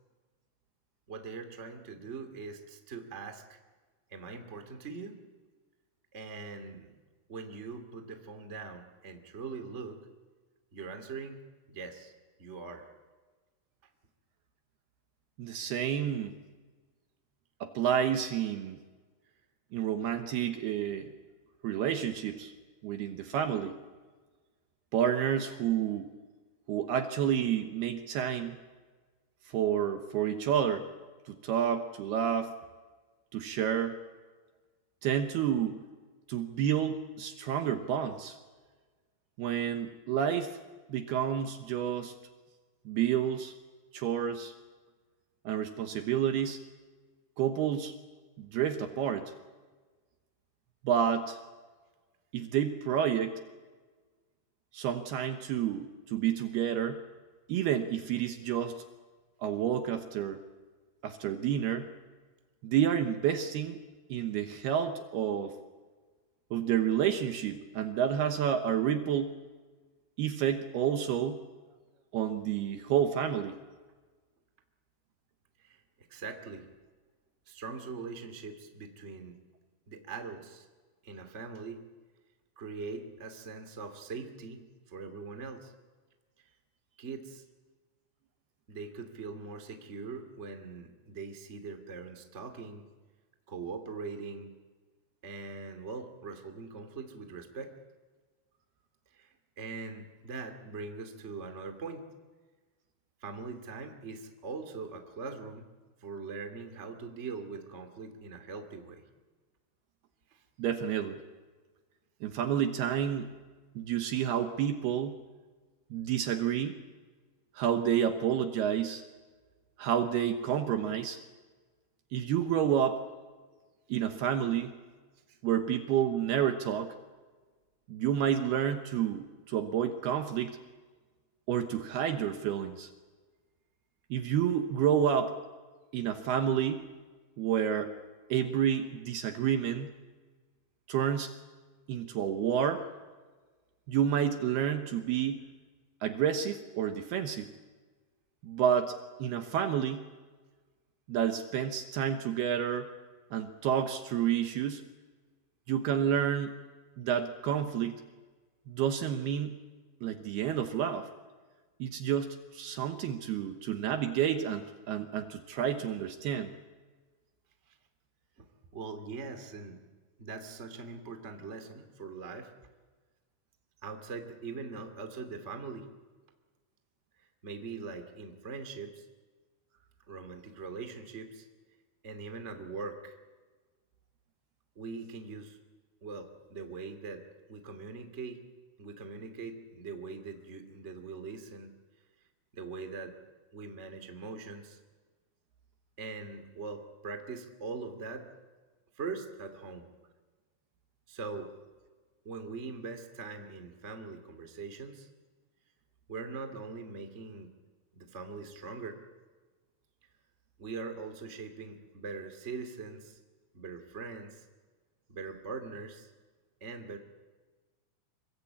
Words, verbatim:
What they are trying to do is to ask, am I important to you? And when you put the phone down and truly look, you're answering, yes, you are. The same applies in in romantic uh, relationships within the family. Partners who who actually make time for for each other to talk, to laugh, to share, tend to to build stronger bonds. When life becomes just bills, chores, and responsibilities, couples drift apart. But if they project some time to to be together, even if it is just a walk after after dinner, they are investing in the health of of their relationship, and that has a, a ripple effect also on the whole family. Exactly. Strong relationships between the adults in a family create a sense of safety for everyone else. Kids, they could feel more secure when they see their parents talking, cooperating, and, well, resolving conflicts with respect. And that brings us to another point. Family time is also a classroom for learning how to deal with conflict in a healthy way. Definitely. In family time, you see how people disagree, how they apologize, how they compromise. If you grow up in a family where people never talk, you might learn to, to avoid conflict or to hide your feelings. If you grow up in a family where every disagreement turns into a war, you might learn to be aggressive or defensive. But in a family that spends time together and talks through issues, you can learn that conflict doesn't mean like the end of love. It's just something to, to navigate and, and, and to try to understand. Well, yes, and that's such an important lesson for life outside, even out- outside the family. Maybe like in friendships, romantic relationships, and even at work. We can use, well, the way that we communicate, we communicate, the way that you that we listen, the way that we manage emotions, and, well, practice all of that first at home. So when we invest time in family conversations, we're not only making the family stronger, we are also shaping better citizens, better friends, better partners, and better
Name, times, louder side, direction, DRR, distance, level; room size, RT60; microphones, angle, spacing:
voice 1, 1.1-3.6 4.1-5.2 6.1-6.9 7.3-10.0 10.7-11.4 11.7-12.1 12.4-12.9 75.6-76.6 77.4-79.4 79.9-80.7 81.0-81.8 82.5-85.7 87.0-87.4 88.7-92.9 93.5-94.5 95.2-97.7 99.1-102.0 103.2-105.6 106.0-109.0 110.3-110.4 125.3-125.4 167.7-167.8 168.4-169.8 170.2-172.5 173.8-175.9 177.4-179.0 180.1-181.5 182.0-183.2 184.7-185.6 186.0-187.2 187.5-188.4 188.8-191.7 192.5-193.1 193.5-194.8 196.0-198.3 198.9-199.9 201.1-201.5 202.2-205.1 206.1-207.5 207.9-209.0 210.6-213.2 213.5-214.4 215.1-216.1 216.6-217.0, right 4 dB, 25° right, 5 dB, 1.6 m, -42 dB
voice 2, 15.4-16.3 17.6-18.8 19.7-21.1 21.6-22.5 22.8-23.8 24.9-26.1 26.7-28.6 29.5-30.9 31.3-32.5 33.3-34.0 35.0-35.8 36.3-38.4 39.4-40.6 40.9-42.1 42.9-43.5 43.9-44.5 45.5-46.6 47.4-47.9 48.4-49.3 50.8-51.4 52.3-53.4 54.7-57.0 57.5-58.8 59.4-60.4 61.0-61.9 62.6-63.8 64.1-65.5 66.5-69.3 70.2-71.4 72.1-73.6 110.6-111.2 112.2-113.3 113.8-115.2 115.9-116.8 117.6-119.0 119.8-121.2 122.1-123.0 123.9-124.7 125.4-126.9 127.9-130.6 131.5-132.9 134.1-135.3 135.9-136.8 137.4-138.0 138.3-139.9 140.9-141.3 141.9-142.8 143.9-145.4 146.0-147.5 148.4-148.9 149.2-150.0 151.1-152.9 153.3-154.8 155.7-156.6 157.0-158.0 158.7-159.6 160.0-161.1 161.8-166.5, right 9 dB, 70° right, 6 dB, 2.9 m, -29 dB
26.5 x 22.5 x 8.6 m, 1.4 s
omnidirectional pair, 5.3 m